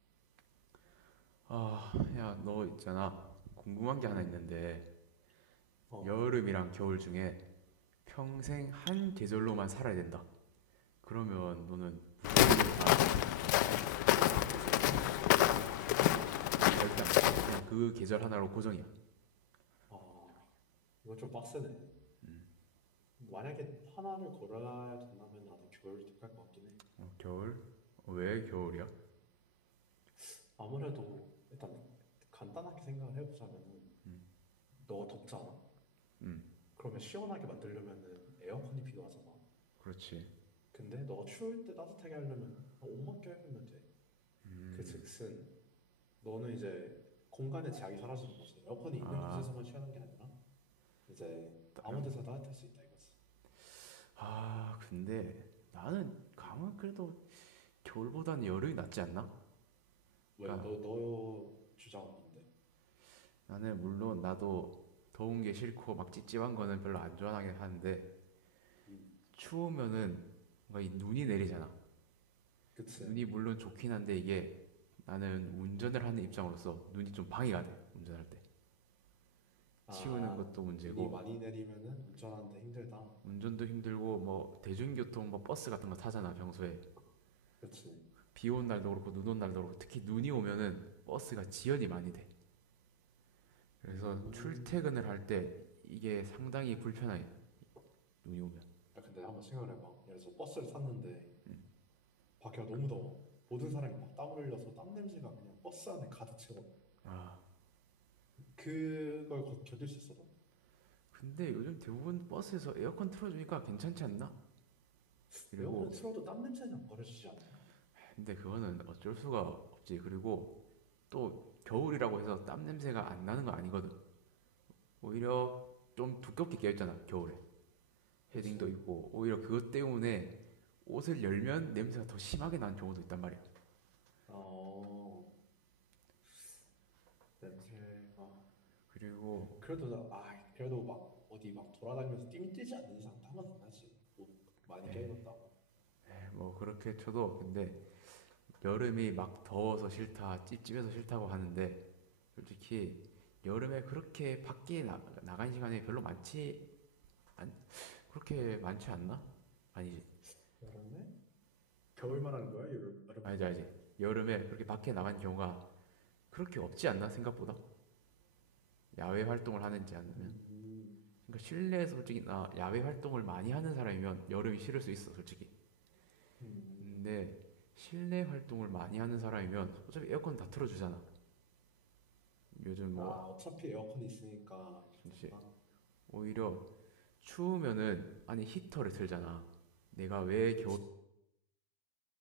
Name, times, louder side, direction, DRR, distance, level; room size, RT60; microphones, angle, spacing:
voice 1, 1.5-3.2 3.7-4.8 6.0-7.3 8.1-10.2 11.1-13.2 16.6-18.9 22.2-22.4 27.0-27.6 28.1-28.9 34.1-34.2 36.2-36.4 39.8-40.3 44.4-45.0 49.0-49.5 51.9-52.0 53.6-55.3 55.7-59.3 60.5-60.7 63.1-63.2 63.5-64.7 65.1-68.0 69.4-70.2 70.7-71.7 73.0-74.5 75.1-78.3 79.9-81.1 83.2-86.8 88.4-92.2 93.8-95.5 95.9-97.3 98.2-98.6 101.5-101.6 107.0-107.4 111.1-114.3 115.5-115.9 118.0-119.6 119.9-120.4 121.1-121.3 121.7-123.9 125.0-125.5 126.0-127.4 128.3-130.3 130.9-133.4 139.0-139.5 144.9-145.1 146.1-147.7 148.0-148.2 148.6-151.7 152.4-152.9 153.4-156.6 157.4-159.2 159.7-160.0 162.1-162.2 163.2-163.7 164.0-165.6 166.3-167.6 169.0-170.3 171.3-175.3 176.8-177.3 177.8-181.0 182.6-183.2 185.0-185.3 186.1-186.6 187.2-189.4 190.0-190.8, right 8 dB, 55° right, 10 dB, 1.3 m, -39 dB
Walk footsteps, 12.2-17.6, left 13 dB, 65° left, 1.0 m, -29 dB
voice 2, 14.2-16.2 19.9-20.4 21.0-21.9 23.2-26.8 28.4-28.6 30.2-31.9 32.3-33.9 34.7-35.6 36.8-39.4 40.7-43.8 44.7-45.5 46.2-47.0 47.3-50.3 51.1-53.1 56.4-56.6 60.4-61.5 61.8-62.4 68.9-69.1 72.8-73.2 79.9-80.5 80.8-83.1 87.6-88.0 93.9-94.9 98.9-101.3 102.4-103.1 103.5-106.6 108.4-110.3 115.3-117.6 128.3-128.7 134.3-135.3 136.2-136.6 137.4-138.4 139.6-141.0 141.3-143.9 144.2-144.3 144.7-145.4 160.2-160.3 160.6-161.1 162.0-163.5 170.2-171.1 176.4-177.0 182.9-184.8 185.1-185.5, left 1 dB, 5° right, 4 dB, 3.0 m, -46 dB
15.5 x 11.0 x 7.6 m, 0.82 s
supercardioid pair, 140°, 11 cm